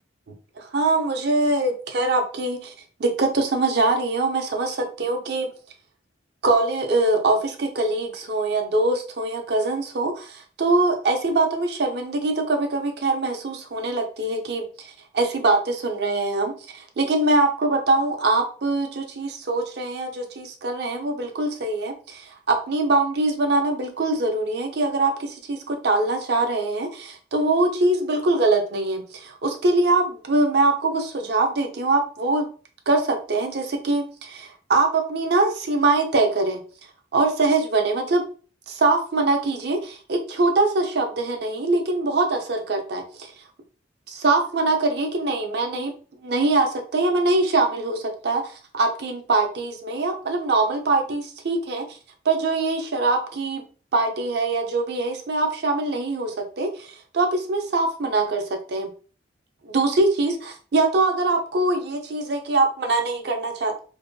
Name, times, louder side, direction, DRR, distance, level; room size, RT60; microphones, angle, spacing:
voice 1, 0.6-2.7 3.0-5.5 6.4-32.5 32.9-36.6 37.1-38.2 38.7-43.3 44.1-45.9 46.2-51.8 52.3-53.6 53.9-58.4 58.7-58.9 59.7-63.8, right 2 dB, 55° right, 4 dB, 0.5 m, -23 dB
2.6 x 2.2 x 2.5 m, 0.39 s
head